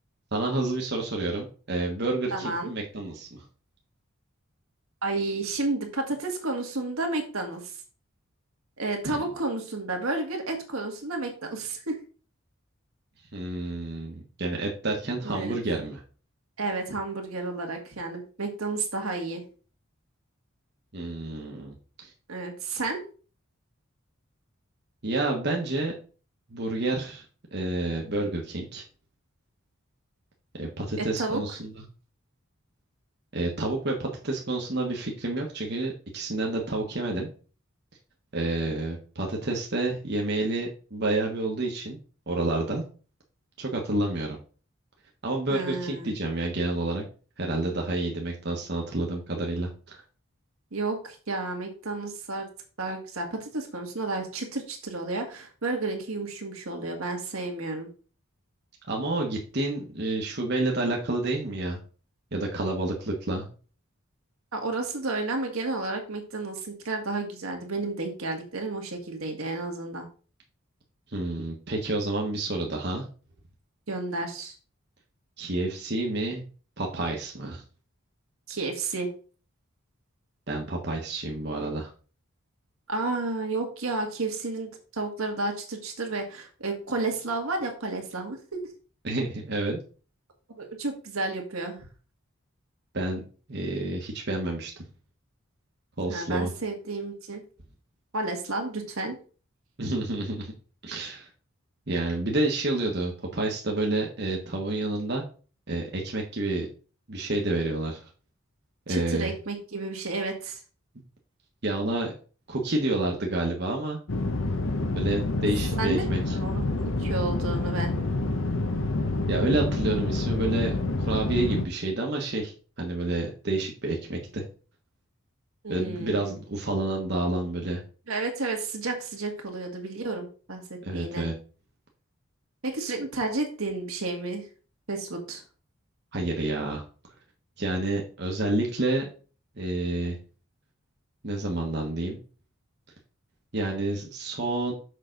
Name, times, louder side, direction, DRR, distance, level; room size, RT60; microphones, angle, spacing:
voice 1, 0.3-3.4 9.1-9.2 13.3-16.0 20.9-21.7 22.0-22.1 25.0-25.9 26.5-27.2 27.5-28.8 30.5-31.7 33.3-37.3 38.3-42.0 42.3-42.8 43.6-44.4 45.2-47.0 47.4-50.0 58.9-61.8 62.3-63.5 71.1-73.0 75.4-76.4 76.8-77.6 80.5-81.9 89.0-89.8 92.9-94.8 96.0-96.5 99.8-100.5 100.8-101.3 101.9-105.2 105.7-106.7 107.1-108.1 108.9-109.3 111.6-112.1 112.5-114.0 114.9-116.3 119.3-124.4 125.7-127.8 130.8-131.3 136.1-136.8 137.6-139.0 139.6-140.2 141.2-142.2 143.5-144.7, right 2 dB, 50° right, 0 dB, 1.2 m, -29 dB
voice 2, 2.3-2.7 5.0-7.8 8.8-12.0 15.2-15.6 16.6-19.4 22.3-23.1 31.0-31.4 45.5-46.1 50.7-52.5 52.8-57.9 64.5-70.1 73.9-74.6 78.5-79.1 82.9-88.6 90.6-91.8 96.1-97.4 98.1-99.2 108.9-110.6 115.5-116.0 116.3-116.6 117.0-117.9 125.6-126.4 128.1-131.3 132.6-134.5 134.9-135.4, right 3 dB, 85° right, 3 dB, 1.8 m, -31 dB
sound 1, 114.1-121.7, left 2 dB, 65° left, 1.0 m, -28 dB
6.5 x 5.8 x 3.9 m, 0.38 s
head